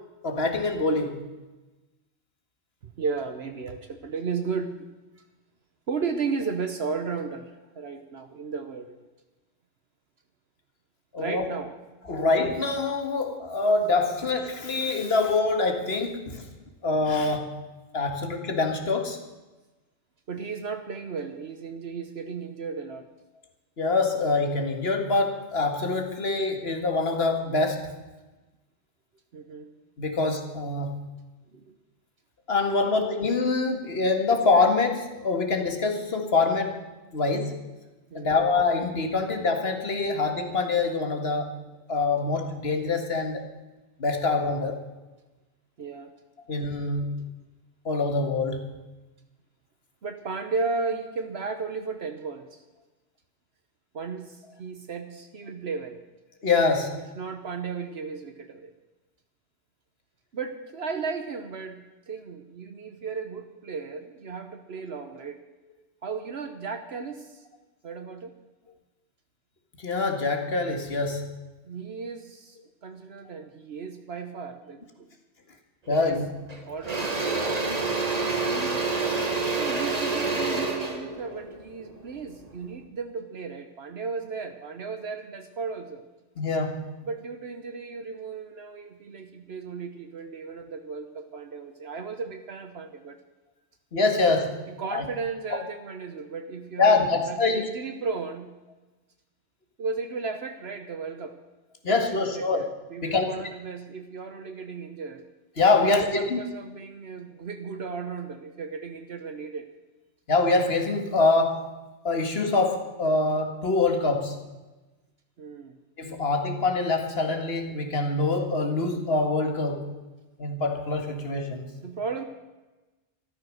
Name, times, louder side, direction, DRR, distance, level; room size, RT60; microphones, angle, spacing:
voice 1, 0.2-1.2 11.1-11.4 12.1-16.5 16.8-17.6 17.9-19.2 23.8-27.9 30.0-31.1 32.5-36.8 37.1-37.6 38.1-41.6 41.9-43.4 44.0-44.8 46.5-47.3 47.9-48.7 56.4-57.0 69.8-71.3 75.9-76.3 86.4-87.0 93.9-94.6 94.9-95.0 96.8-97.7 101.8-102.6 103.0-103.5 105.6-106.4 110.3-111.8 112.0-114.4 116.0-120.0 120.4-121.7, left 3 dB, 60° left, 5 dB, 2.0 m, -25 dB
voice 2, 2.8-4.9 5.2-5.3 5.9-9.0 11.2-11.7 20.3-23.1 29.3-29.7 31.5-31.7 32.8-32.9 38.1-38.3 45.8-46.1 50.0-52.6 53.9-56.0 57.2-58.7 60.3-65.4 66.0-67.4 67.8-68.3 71.7-75.1 75.9-76.2 76.6-77.7 78.4-78.8 79.5-86.0 87.0-93.2 94.7-98.5 99.8-101.3 101.8-105.3 105.8-109.7 115.4-115.7 121.8-122.2, right 5 dB, 65° right, 7 dB, 1.2 m, -35 dB
Engine / Drill, 75.9-76.1 76.5-82.6, right 3 dB, 35° right, 1.6 m, -28 dB
13.5 x 12.5 x 6.4 m, 1.1 s
omnidirectional pair, 1.2 m